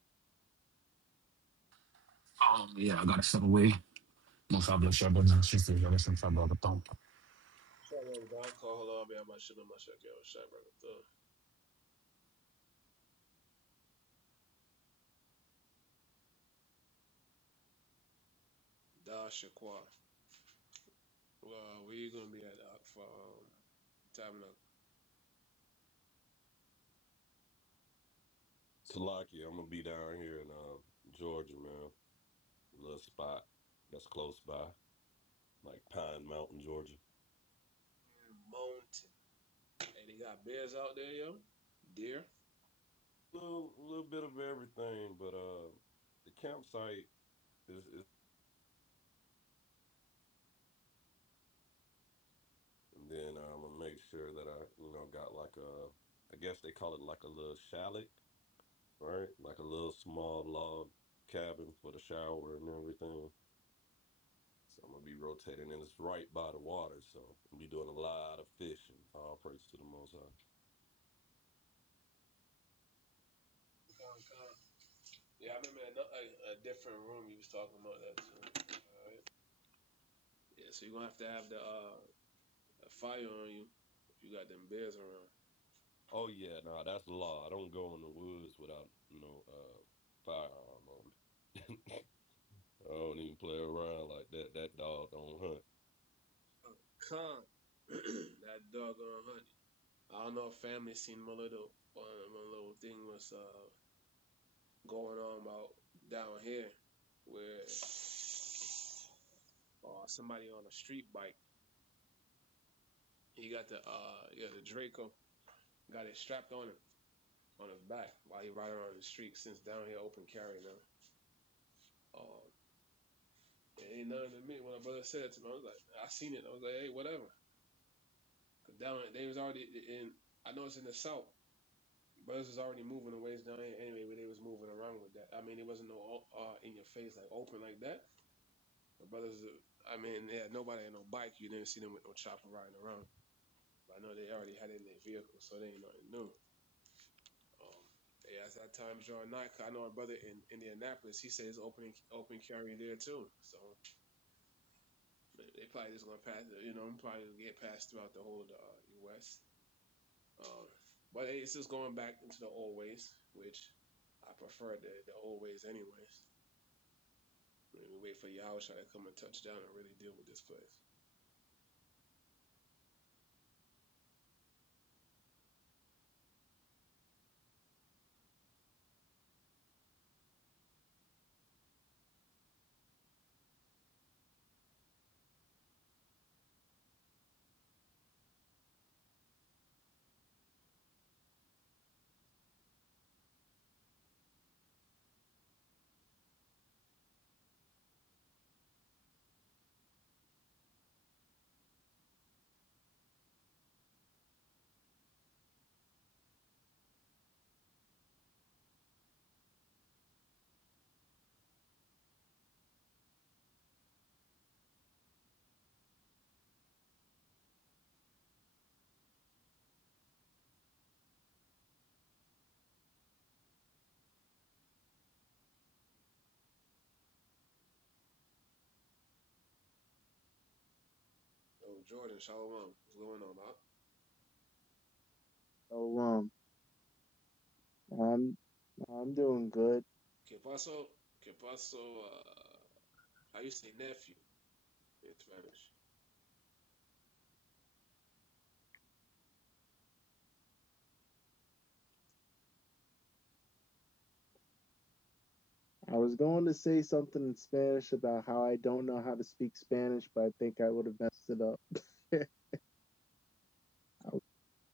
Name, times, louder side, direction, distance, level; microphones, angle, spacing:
voice 1, 2.4-3.8 4.5-6.8, right 5 dB, 70° right, 0.4 m, -29 dB
voice 2, 7.8-11.1 19.0-20.0 20.3-20.8 21.4-23.6 24.1-24.6 38.1-39.1 39.8-41.5 41.8-42.3 73.9-79.2 80.6-82.1 82.8-83.7 84.2-85.3 96.6-97.5 97.9-99.5 100.1-103.8 104.8-105.8 106.0-106.8 107.3-109.2 109.8-111.4 113.3-115.2 115.5-116.8 117.6-121.1 121.8-122.5 123.4-127.4 128.6-130.2 130.4-131.3 132.2-138.1 139.0-143.1 143.9-146.4 146.9-147.1 147.6-148.0 148.2-154.0 155.3-159.4 160.4-163.7 164.2-166.2 167.7-170.8 231.6-233.6 240.3-241.0 241.2-242.7 243.3-244.1 245.0-245.7, right 3 dB, 30° right, 2.2 m, -49 dB
voice 3, 28.8-31.9 32.7-33.5 33.9-34.8 35.6-37.0 43.3-45.8 46.4-47.1 47.7-48.1 52.9-55.9 56.3-58.1 59.0-60.9 61.3-63.3 64.7-70.3 86.1-89.8 90.2-91.1 91.5-92.1 92.5-95.6, left 2 dB, 35° left, 3.8 m, -47 dB
voice 4, 235.7-236.3 237.9-238.4 238.9-239.8 255.9-262.3 264.0-264.2, left 1 dB, 15° left, 1.4 m, -35 dB
head